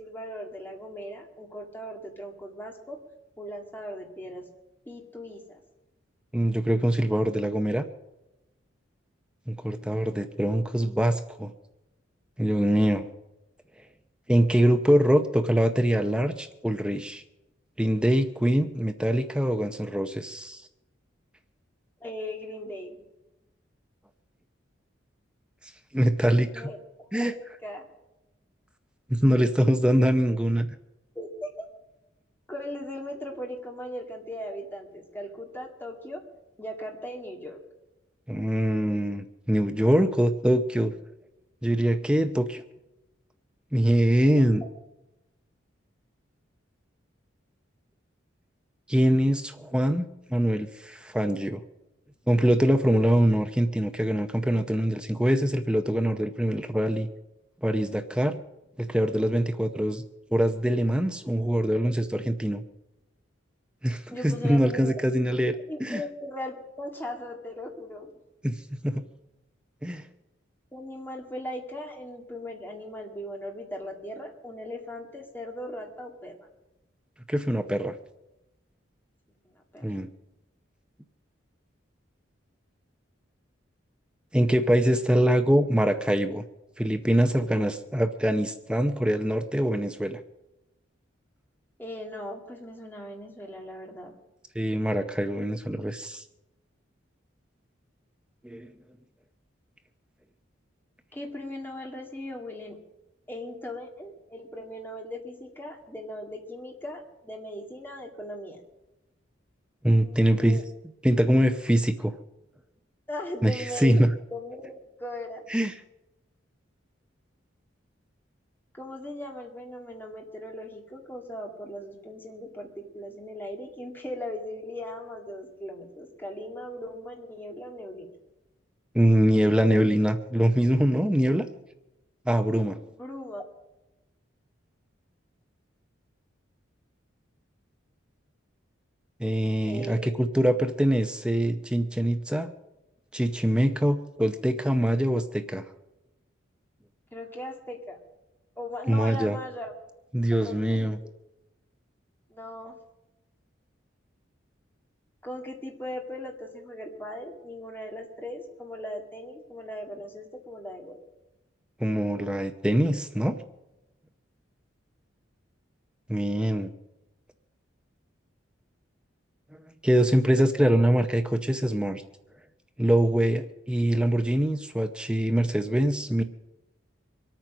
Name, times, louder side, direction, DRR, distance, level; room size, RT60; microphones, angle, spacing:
voice 1, 0.0-3.0 3.4-4.4 4.9-5.6 22.0-23.0 26.5-27.9 31.2-31.5 32.5-36.2 36.6-37.6 44.3-44.5 64.1-65.0 65.7-68.1 70.7-76.5 79.5-79.8 91.8-94.1 101.1-102.8 103.3-108.6 110.0-110.6 113.1-114.0 114.3-115.4 118.7-128.2 132.8-133.4 139.6-140.1 147.1-148.0 148.6-149.7 150.3-151.1 152.3-152.8 155.2-161.0, left 1 dB, 10° left, 0 dB, 2.0 m, -38 dB
voice 2, 6.3-7.8 9.5-11.5 12.4-13.0 14.3-17.2 17.8-20.6 25.6-26.7 27.1-27.3 29.1-30.7 38.3-40.9 41.6-42.6 43.7-44.6 48.9-51.6 52.3-57.1 57.6-58.4 58.8-60.0 60.3-62.6 63.8-66.0 68.4-68.5 68.8-69.0 69.8-70.1 77.3-77.9 79.8-80.1 84.3-86.4 86.8-90.2 94.5-96.2 98.4-98.7 109.8-110.6 111.0-112.1 113.4-114.1 115.5-115.7 128.9-131.5 132.3-132.8 139.2-142.5 143.1-145.6 148.9-149.4 150.1-151.0 161.8-163.4 166.1-166.7 169.8-172.0 172.8-176.2, equal, 5° right, 7 dB, 0.6 m, -24 dB
24.5 x 9.1 x 6.1 m, 0.97 s
head